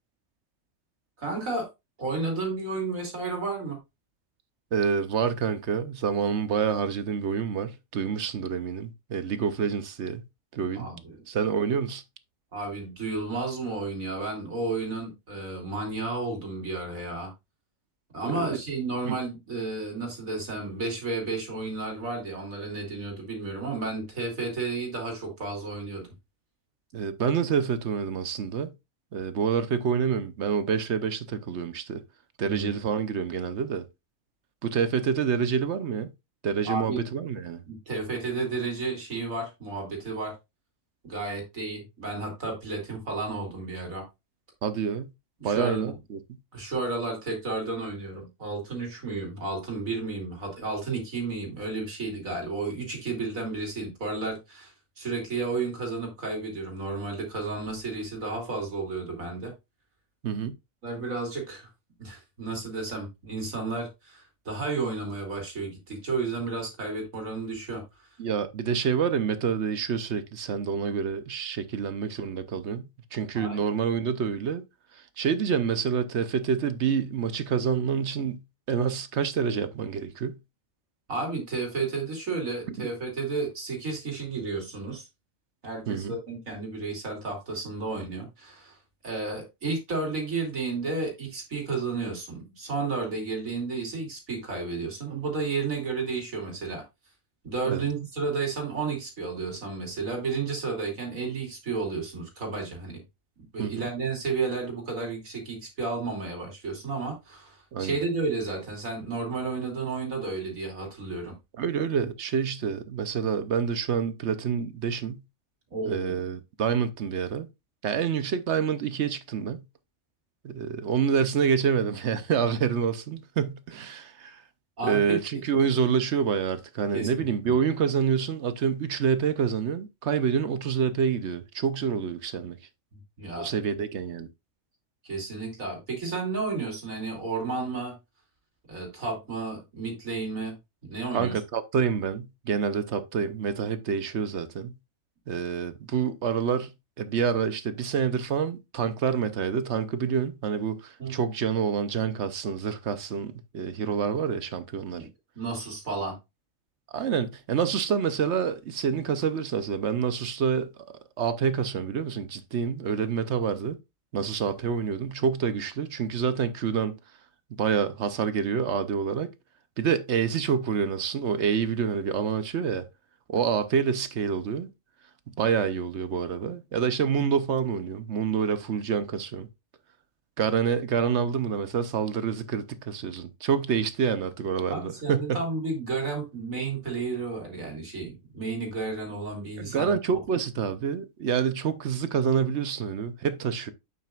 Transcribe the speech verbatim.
Kanka oynadığın bir oyun vesaire var mı? Ee, var kanka. Zamanımı bayağı harcadığım bir oyun var. Duymuşsundur eminim. Ee, League of Legends diye bir oyun. Abi, Sen oynuyor musun? abi duyulmaz mı oyun ya? Ben o oyunun e, manyağı oldum bir ara ya. Ama Ee, şey hı, normal e, nasıl desem beş ve beş oyunlar vardı ya onlara ne deniyordu bilmiyorum ama ben T F T'yi daha çok fazla oynuyordum. e, ben de T F T oynadım aslında. Ee, bu aralar pek oynamıyorum. Ben o beş ve beşte takılıyorum işte. Dereceli Hmm. falan giriyorum genelde de. Bu T F T'de dereceli var mı ya? Derece Abi muhabbeti var mı yani? T F T'de derece şeyi var, muhabbeti var. Gayet de iyi. Ben hatta platin falan oldum bir ara. Hadi ya. Şu Bayağı iyi aralar, lan. şu aralar tekrardan oynuyorum. Altın üç müyüm? Altın bir miyim? Hat- Altın iki miyim? Öyle bir şeydi galiba. O üç iki birden birisiydi. Bu aralar sürekli ya oyun kazanıp kaybediyorum. Normalde kazanma serisi daha fazla oluyordu bende. Hı hı. Bunlar birazcık nasıl desem insanlar daha iyi oynamaya başlıyor gittikçe. O yüzden biraz kaybetme oranı düşüyor. Ya bir de şey var ya, meta değişiyor sürekli, sen de ona göre şekillenmek zorunda kalıyorsun. Çünkü Aynen. normal oyunda da öyle. Şey diyeceğim, mesela T F T'de bir maçı kazanman için en az kaç derece yapman gerekiyor? Abi T F T'de şöyle, T F T'de sekiz kişi giriyorsunuz. Hı Herkes hı. zaten kendi bireysel tahtasında oynuyor. Ee, ilk dörde girdiğinde X P kazanıyorsun. Son dörde girdiğinde ise X P kaybediyorsun. Bu da yerine göre değişiyor mesela. Evet. Dördüncü sıradaysan on X P alıyorsan mesela birinci sıradayken elli X P alıyorsunuz kabaca hani. Hı Böyle hı. ilerleyen seviyelerde bu kadar yüksek X P almamaya başlıyorsun ama Aynen. şeyde de öyle zaten. Sen normal oynadığın oyunda da öyle diye hatırlıyorum. Öyle öyle şey işte, mesela ben de şu an platin beşim. Oo. Ee, Diamond'tım bir ara. Ya en yüksek Diamond ikiye çıktım ben. Ee, onun dersine geçemedim yani, haberin olsun. Abi Ee, peki. çünkü oyun zorlaşıyor bayağı artık. Hani ne bileyim, bir Kesinlikle. oyun kazanıyorsun, atıyorum üç L P kazanıyorsun, kaybediyorsun otuz L P gidiyor. Çok zor oluyor yükselmek. O Ya seviyedeyken yani. kesinlikle abi. Peki sen ne oynuyorsun? Hani orman mı, e, top mı, mid lane mi? Ne Kanka oynuyorsun? taptayım ben. Genelde taptayım. Meta hep değişiyor zaten. Ee, bu aralar e, bir ara işte bir senedir falan tanklar metaydı. Tankı biliyorsun. Hani bu Hı. çok canı olan, can katsın, zırh katsın e, hero'lar var ya, şampiyonlar. Nasus falan. Aynen. Ya Nasus'ta mesela istediğini kasabilirsin aslında. Ben Nasus'ta A P kasıyorum, biliyor musun? Ciddiyim. Öyle bir meta vardı. Nasus A P oynuyordum. Çok da güçlü. Çünkü zaten Q'dan baya hasar geliyor A D olarak. Bir de E'si çok vuruyor Nasus'un. O E'yi biliyorsun, hani bir alan açıyor ya. O A P ile scale oluyor. Baya iyi oluyor bu arada. Ya da işte Mundo falan oynuyorum. Mundo ile full can kasıyorum. Garen'e, Garen aldın mı da mesela saldırı hızı kritik kasıyorsun. Çok değişti yani artık Abi oralarda. sende tam bir Garen main player'ı var yani şey. Main'i Garen olan bir insan. Garan çok basit abi. Yani çok hızlı kazanabiliyorsun oyunu. Hep taşıyor.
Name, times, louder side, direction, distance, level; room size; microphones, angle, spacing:
voice 1, 1.2-1.7 2.0-3.8 10.7-11.1 12.5-17.3 18.1-26.1 32.4-32.7 36.6-37.0 37.7-40.3 41.0-44.0 45.4-45.9 46.5-59.5 60.8-61.7 62.0-68.1 73.3-73.6 81.1-85.1 85.6-88.8 89.0-96.8 97.4-103.0 103.5-111.3 115.7-116.2 124.8-125.2 126.9-127.5 132.9-133.8 135.0-138.0 138.7-140.5 140.8-141.4 151.0-151.2 154.9-155.1 155.3-156.2 184.7-189.9, right 3 dB, 85° right, 3.1 m, -32 dB
voice 2, 4.7-10.2 10.5-10.9 11.3-12.0 18.3-18.6 19.1-19.2 26.9-28.7 29.1-32.0 32.4-33.9 34.6-36.1 36.4-37.6 44.6-45.1 45.4-46.2 60.2-60.5 68.2-74.6 74.9-78.4 78.7-80.4 82.8-82.9 85.9-86.2 97.6-97.9 103.6-103.8 107.7-108.0 111.6-115.2 115.8-117.5 117.8-119.6 120.4-124.4 124.8-132.6 133.3-134.3 141.1-144.7 145.3-146.7 147.0-155.1 156.9-160.7 161.2-163.8 164.1-167.0 167.6-169.3 169.8-172.9 173.3-174.7 175.3-179.5 180.4-185.4 189.6-193.7, right 7 dB, 60° right, 1.0 m, -27 dB
8.5 x 7.4 x 2.4 m
omnidirectional pair, 1.4 m